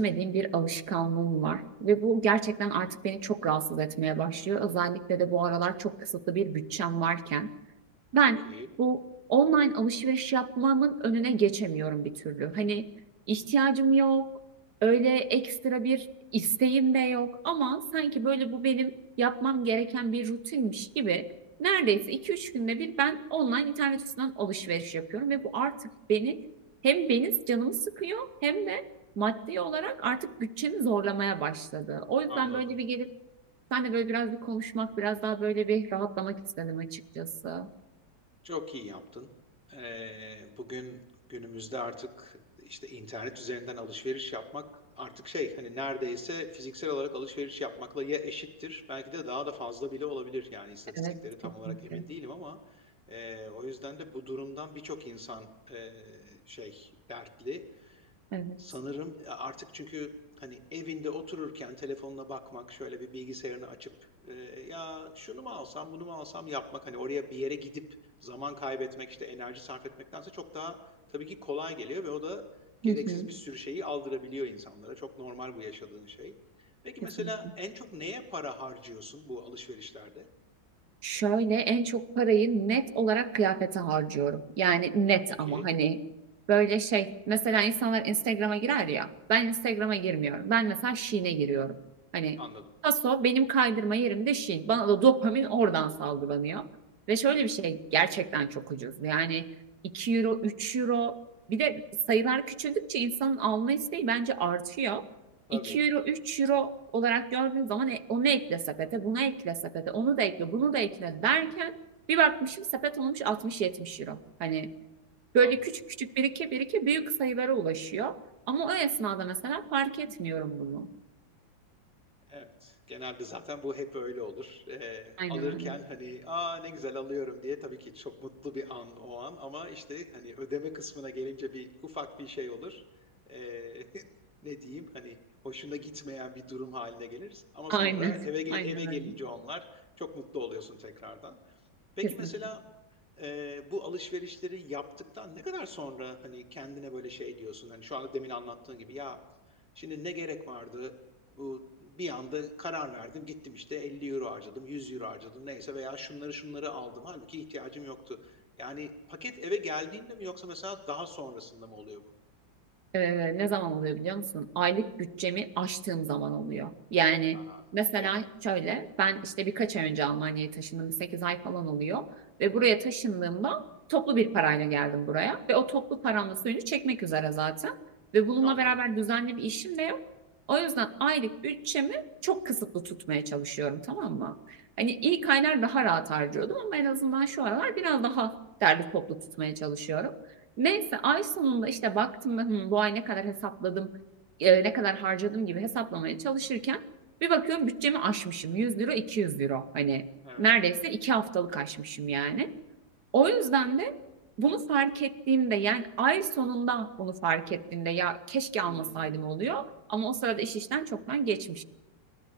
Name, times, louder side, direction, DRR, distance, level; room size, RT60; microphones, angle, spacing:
voice 1, 0.0-7.5 8.1-8.4 8.8-9.0 9.3-12.9 13.3-14.3 14.8-16.1 16.3-18.9 19.2-21.3 21.6-26.4 26.8-28.8 29.2-33.1 33.7-37.7 50.9-51.1 51.4-52.0 58.3-58.6 72.8-73.3 77.2-77.3 81.0-86.0 86.5-91.8 92.1-92.4 92.8-96.7 97.1-99.5 99.8-101.2 101.5-101.8 102.1-105.0 105.5-111.7 112.1-114.7 115.3-118.2 118.5-120.9 125.2-125.8 137.7-138.2 138.5-139.1 142.0-142.3 162.9-167.4 167.7-172.1 172.4-177.8 178.1-180.0 180.5-188.4 188.6-190.1 190.6-193.9 194.4-196.8 197.2-200.1 200.4-202.5 203.1-203.9 204.4-211.6, right 6 dB, 60° right, 13 dB, 1.4 m, -28 dB
voice 2, 32.3-32.7 38.4-39.3 39.7-41.0 41.3-58.1 58.6-60.1 60.4-63.9 64.2-67.8 68.2-72.4 72.8-80.3 85.5-85.6 92.4-92.6 105.5-105.8 115.4-115.5 122.3-132.8 133.3-134.1 134.4-135.2 135.4-141.4 142.0-142.6 143.2-149.2 149.7-150.9 151.3-162.0 167.3-167.6 168.0-168.1 178.4-178.8 200.2-200.5 208.7-209.2, left 3 dB, 5° right, 2 dB, 1.6 m, -39 dB
28.5 x 12.5 x 8.4 m, 1.0 s
omnidirectional pair, 2.1 m